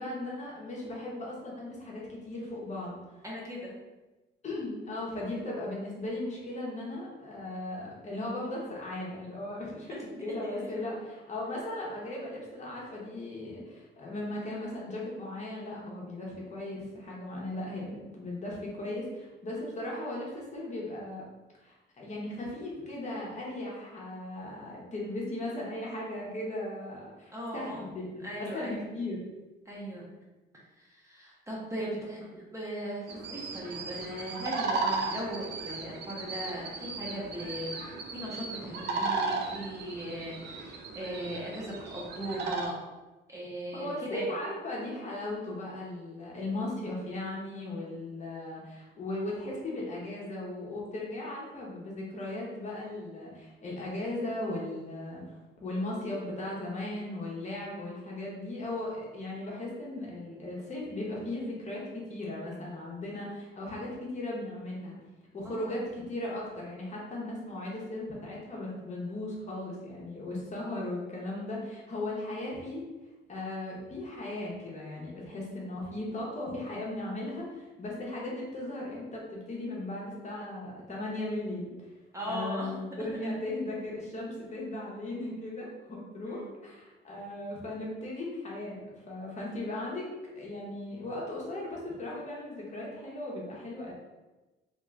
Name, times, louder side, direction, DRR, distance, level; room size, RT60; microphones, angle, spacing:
voice 1, 0.0-3.0 4.4-21.2 21.6-28.1 28.4-29.2 43.7-65.0 65.3-72.8 73.3-81.9 82.2-90.1 90.3-93.9, left 1 dB, 40° left, -4 dB, 0.9 m, -37 dB
voice 2, 3.2-3.7 10.1-10.9 27.3-27.9 28.2-28.8 29.6-30.1 30.8-42.8 43.3-44.3 65.4-65.8 82.1-82.8 86.3-86.5, equal, 15° right, -4 dB, 0.9 m, -38 dB
sound 1, 33.1-42.7, right 4 dB, 60° right, 0.5 m, -35 dB
3.0 x 2.9 x 2.4 m, 1.1 s
cardioid pair, 90°, 19 cm